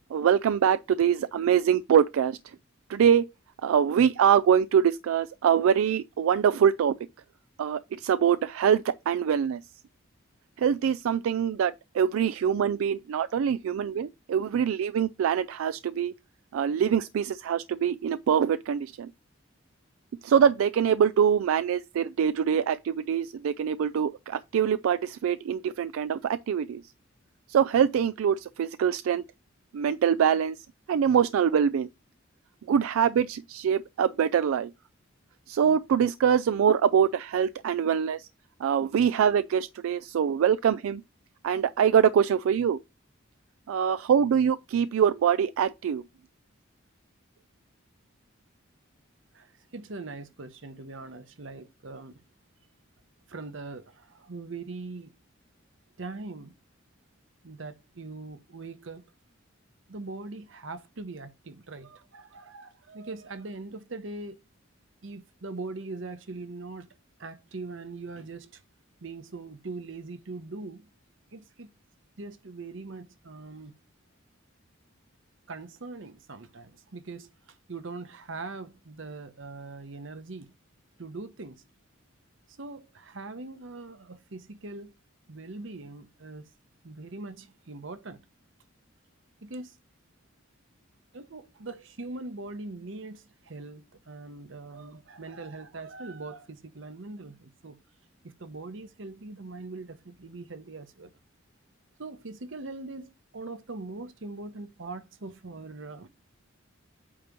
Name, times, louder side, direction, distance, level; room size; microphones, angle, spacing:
voice 1, 0.1-2.4 2.9-3.2 3.6-6.9 7.6-9.6 10.6-16.1 16.5-19.1 20.2-26.8 27.5-29.2 29.7-31.9 32.7-34.7 35.5-38.3 38.6-41.0 41.4-42.8 43.7-46.0, right 8 dB, 85° right, 0.3 m, -24 dB
voice 2, 49.3-52.2 53.3-55.1 56.0-56.5 57.4-59.0 59.9-64.4 65.0-66.9 67.2-68.6 69.0-70.9 71.3-71.7 72.2-73.7 75.5-80.5 81.0-81.6 82.6-84.9 85.3-86.4 86.8-88.2 89.4-89.8 91.1-97.8 98.2-101.1 102.0-106.1, right 3 dB, 65° right, 0.9 m, -41 dB
8.6 x 3.0 x 5.1 m
head